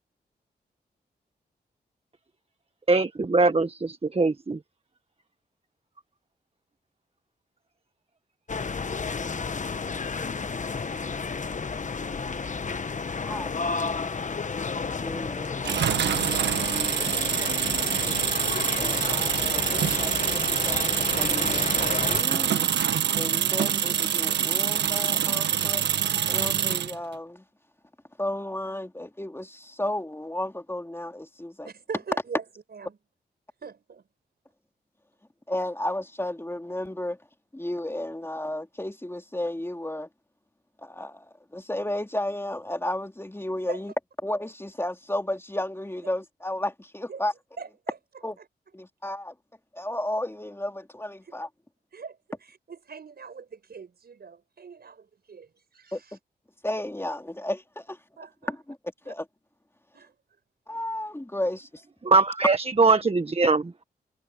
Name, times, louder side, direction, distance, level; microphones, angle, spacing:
voice 1, 2.9-4.6 62.0-63.8, right 3 dB, 35° right, 1.4 m, -22 dB
sound 1, 8.5-22.2, left 4 dB, 45° left, 1.2 m, -31 dB
voice 2, 13.2-13.5 13.8-14.1 14.8-18.2 18.7-22.7 23.1-25.8 26.2-27.4 28.2-31.7 35.5-37.2 37.5-40.1 40.8-43.9 44.2-47.3 48.2-48.4 48.7-49.3 49.7-51.5 55.9-56.0 56.6-58.0 58.5-58.8 59.0-59.3 60.7-61.8, left 1 dB, 15° left, 2.7 m, -33 dB
sound 2, 15.6-27.0, right 9 dB, 90° right, 1.3 m, -25 dB
voice 3, 31.6-32.4 32.7-33.0 33.6-34.0 43.7-43.8 46.0-46.1 47.1-47.2 47.6-48.0 51.3-51.4 51.9-52.2 52.5-56.2 58.2-58.5 59.1-59.2 59.9-60.2, right 5 dB, 65° right, 6.3 m, -42 dB
cardioid pair, 55°, 18 cm